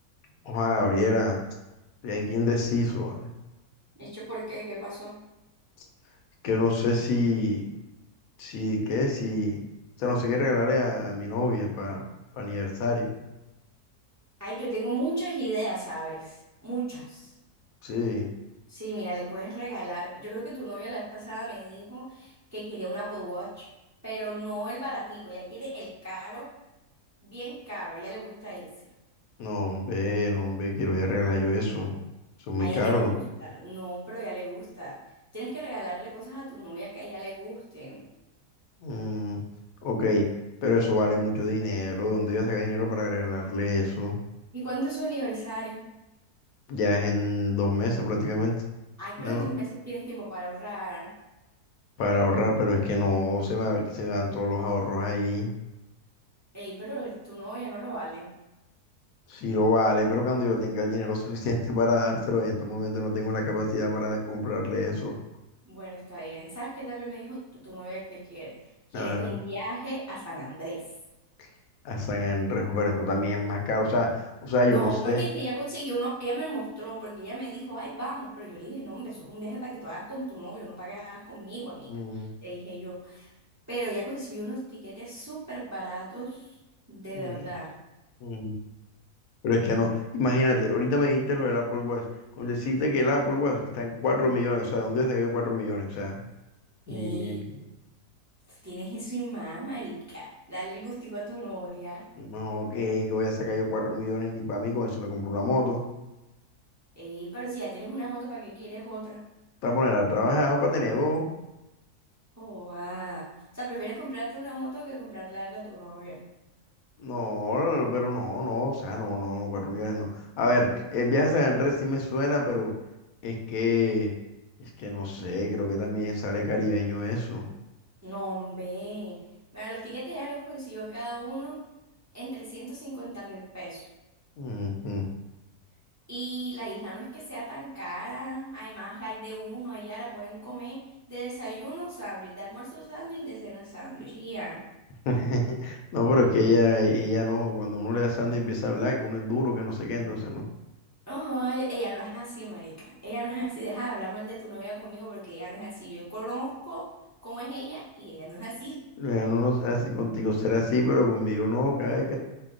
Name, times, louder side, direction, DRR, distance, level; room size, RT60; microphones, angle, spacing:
voice 1, 0.4-1.4 2.0-3.3 6.4-7.6 8.4-9.6 10.0-12.0 12.3-13.1 17.8-18.3 29.4-31.9 32.5-33.1 38.8-39.4 39.8-40.3 40.6-44.2 46.7-48.6 49.2-49.5 52.0-55.5 59.3-65.1 68.9-69.3 71.8-75.2 81.9-82.3 87.1-87.4 88.2-88.5 89.4-92.0 92.4-96.2 96.9-97.4 102.2-105.8 109.6-111.2 117.0-122.7 123.2-124.1 124.6-127.5 134.4-135.1 145.1-150.5 159.0-162.2, left 2 dB, 70° left, 2 dB, 0.9 m, -26 dB
voice 2, 3.9-5.2 14.4-17.3 18.7-23.7 24.0-26.5 27.2-28.7 32.6-35.0 35.3-38.0 44.5-45.8 49.0-51.1 56.5-58.3 65.6-68.6 68.9-70.8 74.6-83.3 83.7-86.6 86.9-87.7 96.9-97.7 98.5-102.1 107.0-109.2 112.4-113.3 113.5-116.2 128.0-129.2 129.5-131.6 132.1-133.9 136.1-140.8 141.1-144.6 151.1-156.9 157.2-158.8, right 2 dB, 25° right, -8 dB, 0.3 m, -36 dB
2.8 x 2.0 x 3.6 m, 0.98 s
omnidirectional pair, 1.7 m